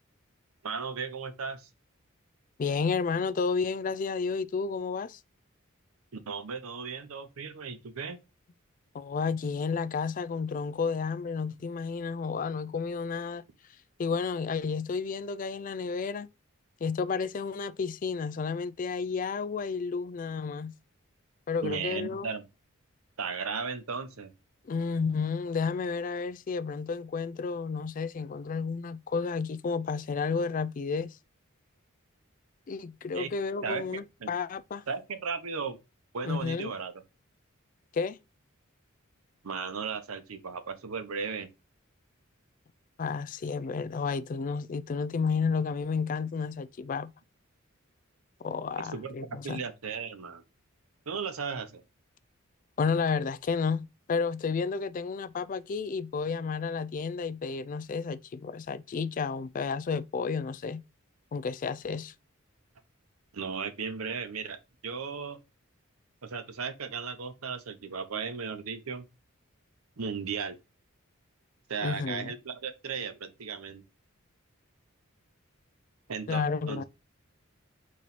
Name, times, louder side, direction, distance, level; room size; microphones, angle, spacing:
voice 1, 0.6-1.7 6.3-8.2 21.6-22.5 23.2-24.3 33.1-33.3 33.6-33.8 34.2-34.3 34.9-35.8 36.1-36.9 39.4-41.5 48.9-50.4 51.1-51.8 63.3-64.6 64.8-65.4 66.2-69.1 70.0-70.6 71.7-73.8 76.1-76.8, right 5 dB, 90° right, 0.8 m, -36 dB
voice 2, 2.6-5.2 8.9-13.4 14.0-16.3 16.8-20.7 21.5-22.3 24.6-31.2 32.7-34.8 36.2-36.7 37.9-38.2 43.0-47.1 48.4-49.6 52.8-60.8 61.3-62.1 71.8-72.3 76.3-76.8, left 5 dB, 40° left, 0.3 m, -31 dB
4.2 x 3.1 x 4.1 m
head